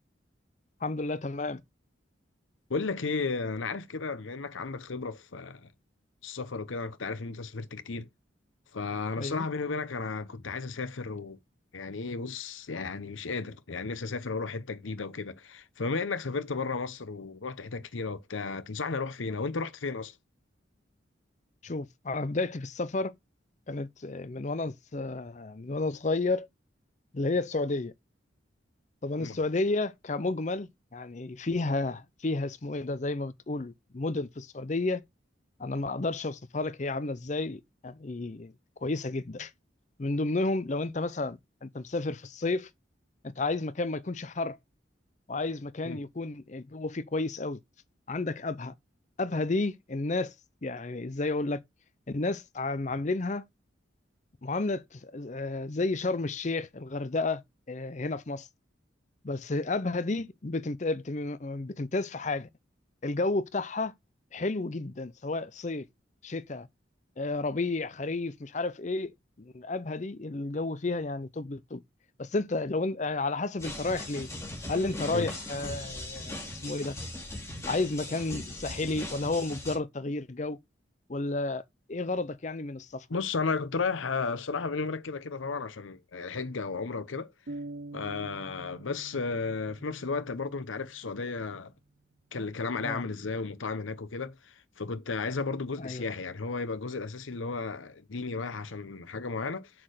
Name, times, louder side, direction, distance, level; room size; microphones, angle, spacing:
voice 1, 0.8-1.6 9.2-9.5 21.6-23.1 23.7-26.5 27.1-27.9 29.0-35.0 35.6-38.5 38.8-39.5 40.0-42.7 43.2-44.6 45.3-47.6 48.1-48.7 49.2-50.3 50.6-51.6 52.1-53.4 54.4-57.4 57.7-58.5 59.2-62.5 63.0-63.9 64.3-65.9 66.2-66.7 67.2-71.8 72.2-74.3 74.7-77.0 77.7-80.6 81.1-81.6 81.9-83.1 92.8-93.0 95.8-96.1, left 3 dB, 40° left, 0.6 m, -31 dB
voice 2, 2.7-5.7 6.2-8.1 8.7-11.4 11.7-20.1 29.2-29.4 45.8-46.0 59.3-59.4 75.1-75.3 83.1-87.3 87.9-91.7 92.3-99.7, left 4 dB, 85° left, 0.8 m, -34 dB
sound 1, 73.6-79.8, left 1 dB, 15° left, 2.5 m, -39 dB
sound 2, 87.5-91.2, right 2 dB, 60° right, 0.6 m, -45 dB
6.5 x 5.9 x 6.5 m
head